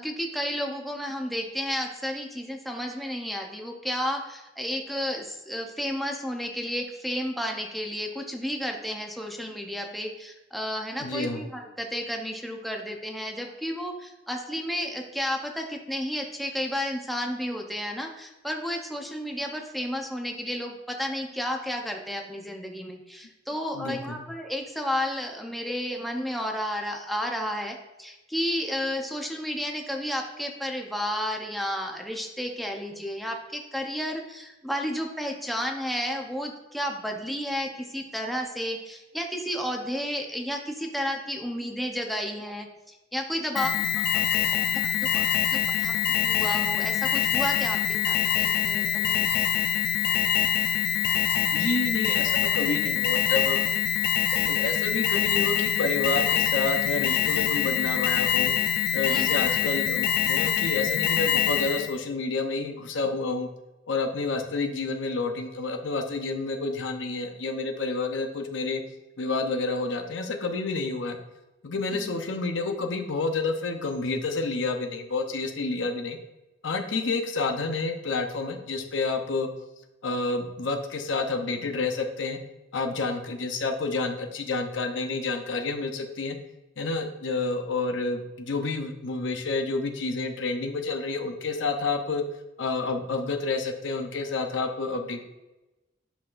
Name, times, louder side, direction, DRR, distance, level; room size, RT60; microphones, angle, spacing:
voice 1, 0.0-49.3 59.1-59.4 71.9-72.2, equal, ahead, 2 dB, 0.7 m, -32 dB
voice 2, 11.0-11.4 23.7-24.2 51.5-53.6 54.5-58.5 58.9-63.5 63.9-68.8 69.2-71.2 71.6-76.2 76.6-79.5 80.0-82.4 82.7-86.4 86.8-92.2 92.6-95.2, left 3 dB, 75° left, 4 dB, 0.8 m, -29 dB
Alarm, 43.6-62.0, left 9 dB, 55° left, 0.4 m, -25 dB
10.0 x 5.8 x 2.5 m, 1.0 s
head